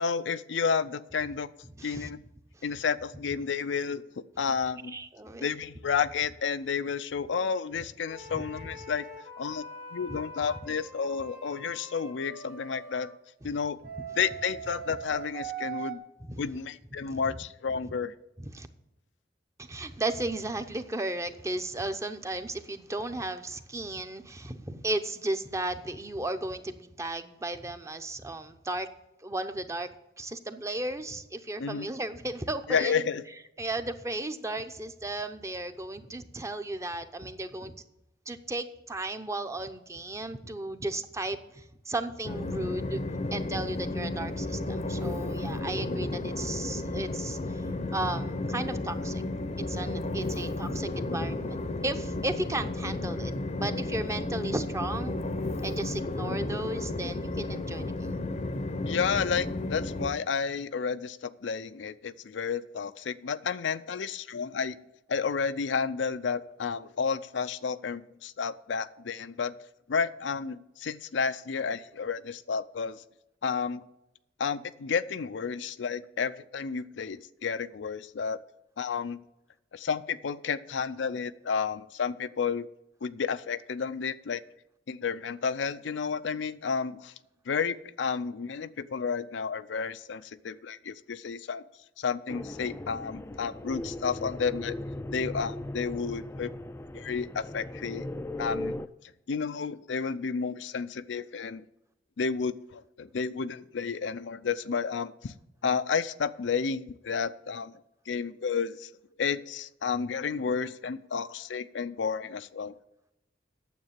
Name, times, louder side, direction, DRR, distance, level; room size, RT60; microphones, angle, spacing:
voice 1, 0.0-1.5 1.8-2.2 2.6-4.0 4.4-5.0 5.4-9.0 9.4-9.6 9.9-13.1 13.4-13.8 14.2-16.0 16.4-18.1 31.6-31.9 32.7-33.2 58.9-64.8 65.1-69.5 69.9-73.0 73.4-73.8 74.4-78.4 78.8-79.2 79.7-82.7 83.0-84.4 84.9-87.1 87.5-91.6 92.0-94.8 95.1-96.5 96.9-98.1 98.4-98.8 99.3-101.6 102.2-105.3 105.6-107.8 108.1-108.9 109.2-112.7, left 6 dB, 80° left, 12 dB, 0.5 m, -31 dB
voice 2, 1.8-2.1 2.5-2.6 4.9-5.5 8.3-8.4 10.1-10.2 13.4-13.5 16.3-16.4 17.1-17.2 17.8-17.9 18.4-18.7 19.6-28.9 29.2-29.9 30.2-32.9 33.6-37.8 38.3-43.0 43.3-49.2 49.7-53.3 53.6-55.2 55.6-57.8, right 2 dB, 15° right, 8 dB, 0.7 m, -35 dB
sound 1, 8.1-13.1 13.8-15.9, right 5 dB, 55° right, 1.5 m, -42 dB
Train, 42.2-60.1, left 2 dB, 40° left, 0.7 m, -33 dB
sound 2, 92.3-98.9, left 1 dB, 15° left, 0.3 m, -38 dB
9.4 x 7.3 x 7.4 m, 0.90 s
head